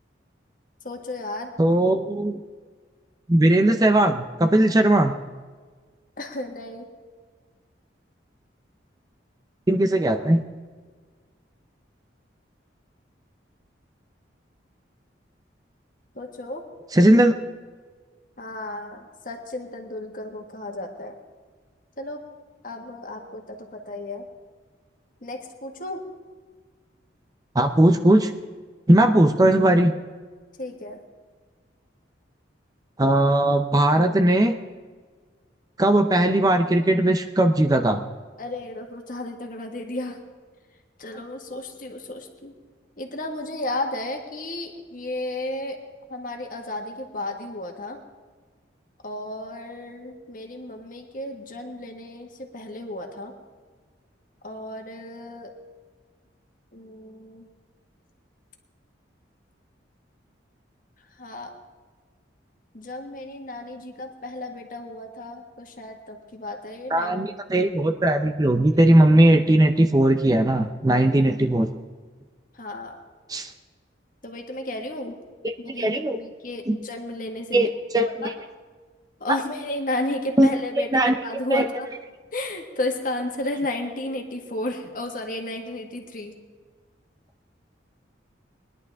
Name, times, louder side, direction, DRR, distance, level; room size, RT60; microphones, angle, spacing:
voice 1, 0.8-1.5 6.2-6.9 16.1-16.6 18.4-21.1 22.0-22.2 22.6-24.2 25.2-26.0 30.6-31.0 38.4-40.2 41.0-42.5 43.0-45.8 46.1-48.0 49.0-53.3 54.4-55.5 56.7-57.5 61.2-61.5 62.7-67.2 72.5-73.0 74.2-75.2 75.6-77.6 78.2-78.3 79.2-81.9 82.3-86.4, left 1 dB, 45° left, 3 dB, 1.6 m, -33 dB
voice 2, 1.6-2.4 3.3-5.2 9.7-10.4 16.9-17.3 27.5-28.3 28.9-29.9 33.0-34.5 35.8-38.0 66.9-71.7 73.3-73.5 75.4-76.2 76.7-76.8 77.5-78.3 80.4-80.5 80.9-81.1 81.5-81.6, right 1 dB, 20° right, 7 dB, 0.6 m, -18 dB
20.5 x 11.0 x 3.5 m, 1.5 s
head